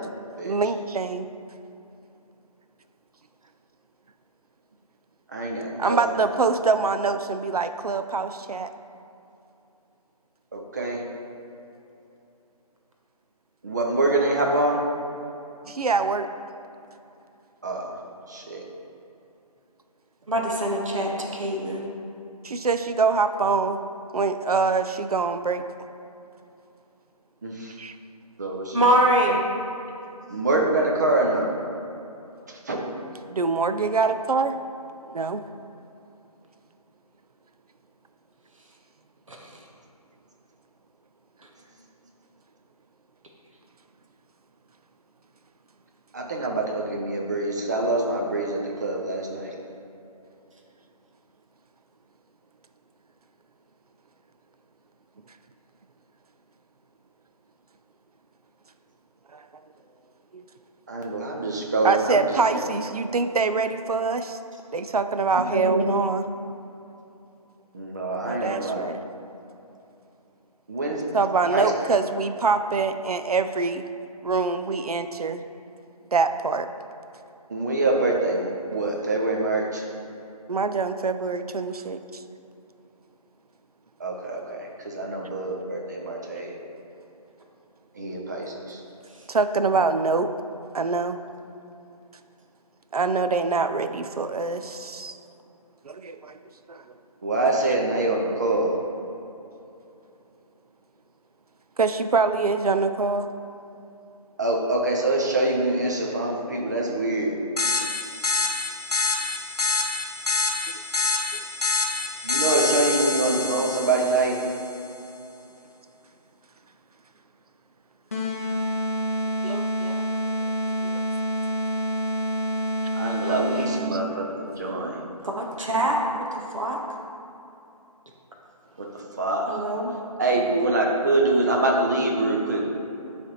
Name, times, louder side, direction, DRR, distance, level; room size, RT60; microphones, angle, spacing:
voice 1, 0.4-1.3 5.8-8.7 15.7-16.3 22.4-23.8 24.1-25.6 27.8-27.9 33.3-34.6 35.1-35.4 59.3-59.4 60.3-60.4 61.8-64.4 64.7-66.2 68.2-69.0 71.1-73.9 74.2-75.4 76.1-76.7 80.5-82.2 89.3-90.3 90.7-91.2 92.9-95.2 95.9-96.4 96.7-96.8 101.8-103.3 105.8-105.9 111.3-111.4 119.4-120.2 120.8-121.0 123.2-123.4 123.9-124.0, right 4 dB, 70° right, 9 dB, 0.5 m, -25 dB
voice 2, 5.3-6.0 10.5-11.0 13.6-14.8 17.6-17.9 18.3-18.6 27.4-27.7 28.4-29.0 30.3-31.5 32.7-32.8 46.1-49.5 60.9-62.6 65.3-65.8 67.7-68.8 70.7-71.0 71.5-71.7 77.5-79.8 84.0-86.5 87.9-88.8 97.2-98.7 104.4-107.4 112.2-114.4 123.0-125.0 128.8-128.9 129.2-129.5 130.2-132.7, right 2 dB, 30° right, -1 dB, 0.7 m, -25 dB
voice 3, 20.3-21.9 28.7-29.4 39.3-39.4 125.2-126.8 129.5-130.0, right 1 dB, 55° right, 0 dB, 0.9 m, -24 dB
sound 1, 107.6-114.7, left 3 dB, 75° left, 0.8 m, -27 dB
sound 2, 118.1-124.1, equal, 25° left, 0.6 m, -27 dB
9.0 x 3.4 x 4.1 m, 2.8 s
figure-of-eight pair, 160°, 20 cm